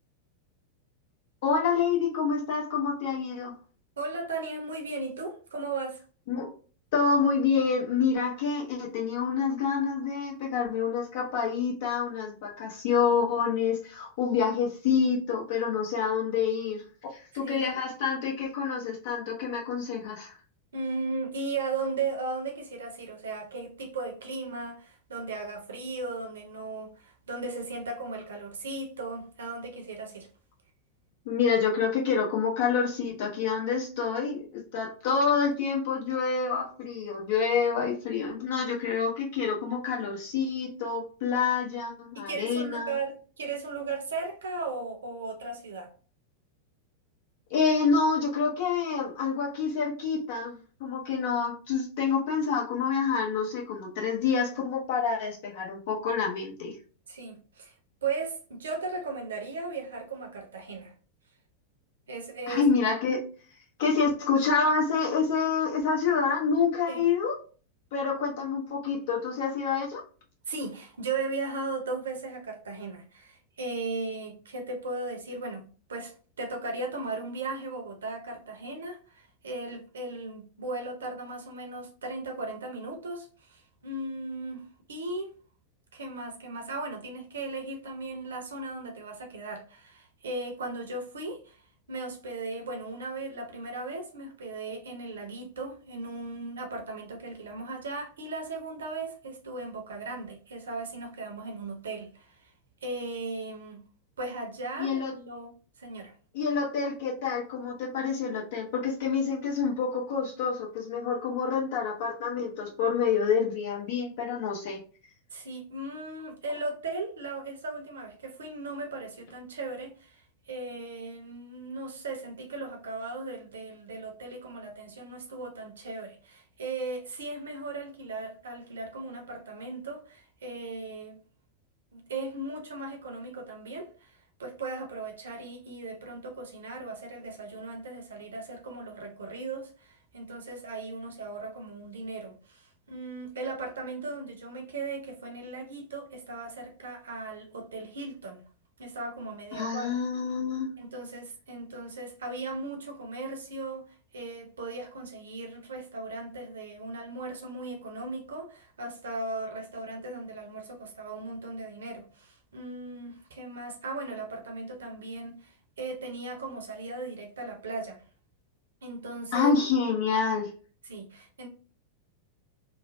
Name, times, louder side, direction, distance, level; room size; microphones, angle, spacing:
voice 1, 1.4-3.5 6.3-6.5 6.9-16.8 17.1-20.4 31.2-42.9 47.5-56.8 62.5-63.3 63.8-67.3 67.9-70.0 104.8-105.1 106.3-114.8 149.5-150.7 169.3-170.5, left 5 dB, 50° left, 1.0 m, -27 dB
voice 2, 4.0-6.0 17.4-17.7 20.7-30.3 42.1-45.9 57.1-57.8 58.0-60.9 62.1-62.6 66.9-67.0 70.5-75.6 75.9-84.6 84.9-85.3 85.9-91.6 91.9-102.5 102.8-103.8 104.2-106.1 115.3-131.2 131.9-148.4 148.8-149.9 150.8-153.8 154.1-168.0 168.8-169.5 170.8-171.5, right 3 dB, 65° right, 0.7 m, -37 dB
3.0 x 2.1 x 2.6 m
figure-of-eight pair, 90°, 0 cm